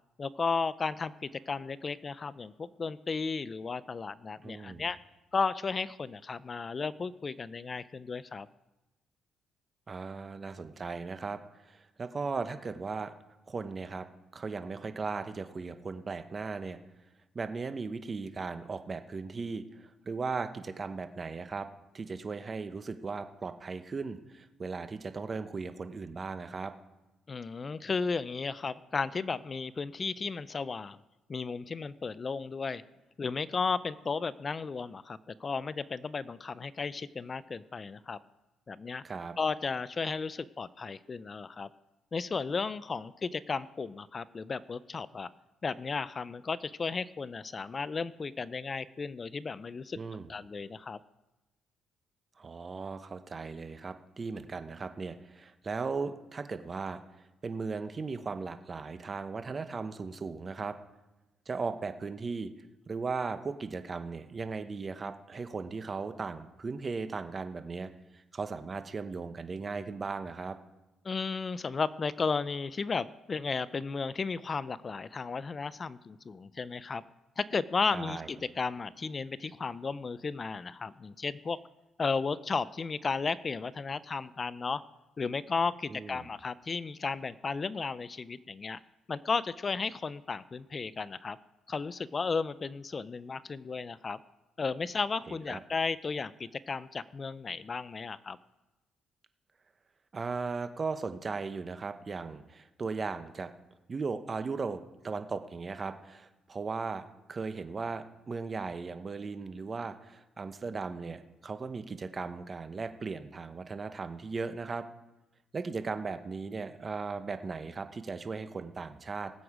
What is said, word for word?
แล้วก็การทำกิจกรรมเล็กๆนะครับอย่างพวกดนตรีหรือว่าตลาดนัดอืเนี่ยอันเนี้ยมก็ช่วยให้คนนะครับมาเริ่มพูดคุยกันได้ง่ายขึ้นด้วยครับ อ่าน่าสนใจนะครับแล้วก็ถ้าเกิดว่าคนเนี่ยครับเขายังไม่ค่อยกล้าที่จะคุยกับคนแปลกหน้าเนี่ยแบบนี้มีวิธีการออกแบบพื้นที่หรือว่ากิจกรรมแบบไหนนะครับที่จะช่วยให้รู้สึกว่าปลอดภัยขึ้นเวลาที่จะต้องเริ่มคุยกับคนอื่นบ้างนะครับอืมคืออย่างนี้อะครับการที่แบบมีพื้นที่ที่มันสว่างมีมุมที่มันเปิดโล่งด้วยหรือไม่ก็เป็นโต๊ะแบบนั่งรวมอะครับแต่ก็ไม่จำเป็นต้องไปบังคับให้ใกล้ชิดกันมากเกินไปนะครับแบบเนี้ยครับก็จะช่วยให้รู้สึกปลอดภัยขึ้นแล้วอะครับในส่วนเรื่องของกิจกรรมกลุ่มอะครับหรือแบบเวิร์กช็อปอะแบบเนี้ยอะครับมันก็จะช่วยให้คนอะสามารถเริ่มคุยกันได้ง่ายขึ้นโดยที่แบบไม่รู้สึกอืม กดดันเลยนะครับ อ๋อเข้าใจเลยครับดีเหมือนกันนะครับเนี่ยแล้วถ้าเกิดว่าเป็นเมืองที่มีความหลากหลายทางวัฒนธรรมสูงๆนะครับจะออกแบบพื้นที่หรือว่าพวกกิจกรรมเนี่ยยังไงดีอะครับให้คนที่เขาต่างพื้นเพต่างกันแบบเนี้ยเขาสามารถเชื่อมโยงกันได้ง่ายขึ้นบ้างนะครับอืมสำหรับในกรณีที่แบบยังไงอะเป็นเมืองที่มีความหลากหลายทางวัฒนธรรมสูงๆใช่ไหมครับถ้าเกิดว่าใช่มีกิจกรรมอะที่เน้นไปที่ความร่วมมือขึ้นมาอะนะครับอย่างเช่นพวกเอ่อเวิร์กช็อปที่มีการแลกเปลี่ยนวัฒนธรรมกันเนาะหรือไม่ก็กิอืมจกรรมอะครับที่มีการแบ่งปันเรื่องราวในชีวิตอย่างเงี้ยมันก็จะช่วยให้คนต่างพื้นเพกันน่ะครับเขารู้สึกว่าเออมันเป็นส่วนหนึ่งมากขึ้นด้วยนะครับเอ่อไม่ทราบว่าคุณโอเคครับ อยากได้ตัวอย่างกิจกรรมจากเมืองไหนบ้างไหมอะครับ อ่าก็สนใจอยู่นะครับอย่างตัวอย่างจากยุโรปอ่ายุโรปตะวันตกอย่างเงี้ยครับเพราะว่าเคยเห็นว่าเมืองใหญ่อย่างเบอร์ลินหรือว่าอัมสเตอร์ดัมเนี่ยเขาก็มีกิจกรรมการแลกเปลี่ยนทางวัฒนธรรมที่เยอะนะครับและกิจกรรมแบบนี้เนี่ยอ่าแบบไหนครับที่จะช่วยให้คนต่างชาติ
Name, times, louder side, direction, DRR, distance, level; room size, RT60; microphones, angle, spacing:
voice 1, 0.2-5.0 5.3-8.5 27.3-31.0 31.3-32.8 33.2-38.2 38.7-39.0 39.4-41.7 42.1-45.3 45.6-50.0 50.3-51.0 71.0-77.0 77.4-81.6 82.0-84.8 85.2-88.8 89.1-91.4 91.7-94.2 94.6-98.4, left 4 dB, 35° left, 17 dB, 0.4 m, -34 dB
voice 2, 4.4-4.8 9.9-11.4 11.7-13.1 13.5-14.1 14.3-16.8 17.3-21.7 21.9-26.7 39.0-39.3 50.0-50.3 52.4-57.0 57.4-60.7 61.5-62.5 62.9-70.6 77.9-78.3 85.9-86.3 95.3-95.6 100.1-103.5 103.9-114.9 115.5-119.3, right 4 dB, 35° right, 9 dB, 0.9 m, -37 dB
19.0 x 7.9 x 4.9 m, 1.0 s
cardioid pair, 90°, 0 cm